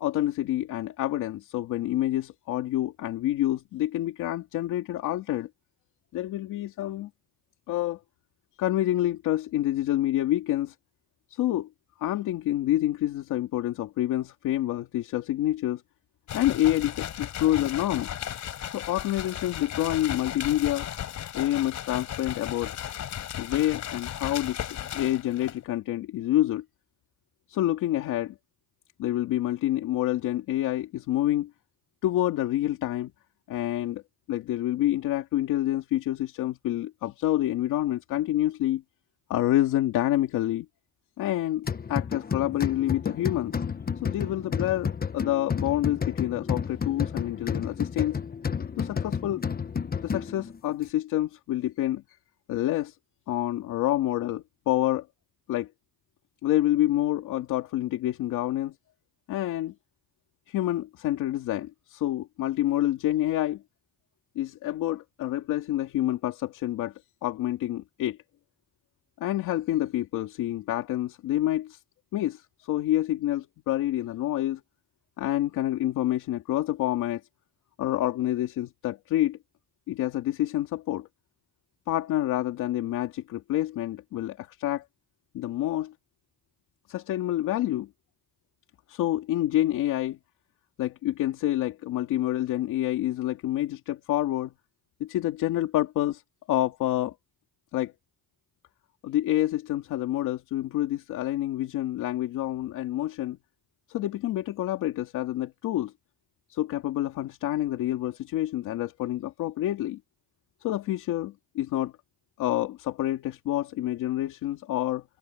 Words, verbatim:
authenticity and evidence. So when images, audio, and videos, they can be trans- generated, altered, there will be some uh, convergingly trust in digital media weakens. So I'm thinking this increases the importance of prevention frameworks, digital signatures, and A I dis- disclosure norms. So organizations deploying multimedia A M is transparent about where and how this A I-generated content is used. So looking ahead, there will be multimodal Gen A I is moving toward the real time, and like there will be interactive intelligence. Future systems will observe the environments continuously, or reason dynamically, and act as collaboratively with the humans. So these will the blur the boundaries between the software tools and intelligent assistants. The successful the success of the systems will depend less on raw model power, like there will be more on thoughtful integration governance and human centered design. So, multimodal Gen A I is about replacing the human perception but augmenting it and helping the people seeing patterns they might s- miss. So, here signals buried in the noise and connect information across the formats or organizations that treat it as a decision support partner rather than the magic replacement will extract the most sustainable value. So in Gen A I, like you can say like multimodal Gen A I is like a major step forward, which is the general purpose of uh, like the A I systems have the models to improve this aligning vision, language, sound, and motion, so they become better collaborators rather than tools, so capable of understanding the real world situations and responding appropriately. So the future is not uh, separate text bots, image generations, or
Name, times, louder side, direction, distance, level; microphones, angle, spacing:
voice 1, 0.0-5.5 6.1-7.1 7.7-8.0 8.6-10.7 11.3-11.7 12.0-15.8 16.3-18.1 18.7-20.9 21.3-22.8 23.3-26.6 27.5-28.3 29.0-31.5 32.0-33.1 33.5-34.0 34.3-38.8 39.3-40.7 41.2-43.5 44.0-48.2 48.8-49.5 50.0-52.0 52.5-53.0 53.3-55.1 55.5-55.7 56.4-58.7 59.3-59.7 60.5-63.6 64.4-66.9 67.2-68.2 69.2-71.8 72.1-74.6 75.2-77.2 77.8-79.4 79.9-81.1 81.9-84.8 85.3-85.9 86.9-87.9 88.9-90.2 90.8-94.5 95.0-96.2 96.5-97.1 97.7-97.9 99.0-103.4 103.9-105.9 106.5-110.0 110.6-111.9 112.4-115.0, left 14 dB, 90° left, 2.6 m, -27 dB
sound 1, 16.3-25.6, left 10 dB, 70° left, 4.5 m, -36 dB
sound 2, 41.7-50.6, left 6 dB, 30° left, 1.1 m, -31 dB
cardioid pair, 90°, 30 cm